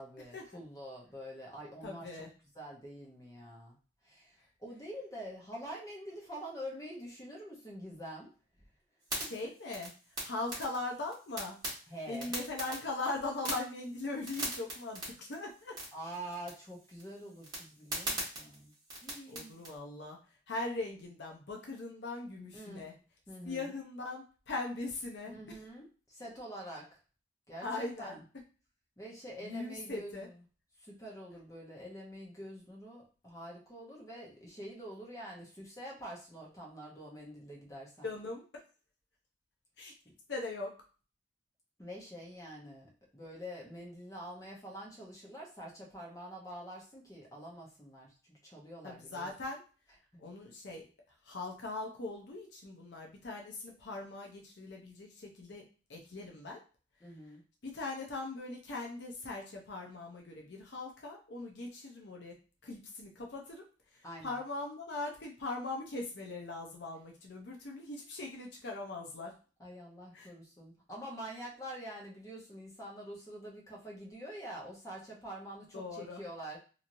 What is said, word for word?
Abi pullu böyle. Ay onlar Tabii. çok güzel değil mi ya? O değil de halay mendili falan örmeyi düşünür müsün Gizem? Şey mi? Halkalardan mı? He. Benim mesela halkalardan halay mendili öreyim çok mantıklı. Aa çok güzel olur kız biliyor musun? Olur valla. Her renginden, bakırından gümüşüne, Hı. siyahından pembesine. Hı hı. Set olarak. Gerçekten. Aynen. Ve şey el emeği göz süper olur böyle. El emeği göz nuru harika olur ve şeyi de olur yani sükse yaparsın ortamlarda o mendille gidersen. Canım. Kimse de yok. Ve şey yani böyle mendilini almaya falan çalışırlar. Serçe parmağına bağlarsın ki alamasınlar. Çünkü çalıyorlar. Tabii zaten onun şey halka halka olduğu için bunlar bir tanesini parmağa geçirilebilecek şekilde eklerim ben. Hı hı. Bir tane tam böyle kendi serçe parmağıma göre bir halka. Onu geçiririm oraya klipsini kapatırım. Aynen. Parmağımdan artık parmağımı kesmeleri lazım almak için. Öbür türlü hiçbir şekilde çıkaramazlar. Ay Allah korusun. Ama manyaklar yani biliyorsun insanlar o sırada bir kafa gidiyor ya o serçe parmağını çok Doğru. çekiyorlar.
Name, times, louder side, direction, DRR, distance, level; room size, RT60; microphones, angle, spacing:
voice 1, 0.0-2.3 2.5-3.8 4.0-8.3 9.2-9.3 11.9-12.3 15.9-18.7 19.0-19.6 22.5-22.9 23.3-23.7 25.3-27.0 27.5-28.2 29.0-30.4 30.8-38.1 41.8-49.3 55.9-56.0 57.0-57.4 64.0-64.4 69.6-76.6, equal, 15° left, -2 dB, 0.8 m, -46 dB
voice 2, 1.8-2.3 9.3-9.9 10.2-11.6 12.1-15.7 19.3-20.2 20.5-22.9 23.4-25.3 27.6-28.2 29.4-30.3 38.0-38.4 39.8-39.9 40.3-40.7 48.8-49.6 50.2-50.8 51.2-55.6 55.9-56.6 57.6-63.6 64.2-69.3 70.1-70.3 75.7-76.2, left 2 dB, 60° left, 0 dB, 0.6 m, -40 dB
sound 1, 9.0-19.7, right 1 dB, 20° right, 1.2 m, -43 dB
3.0 x 2.6 x 2.6 m, 0.37 s
head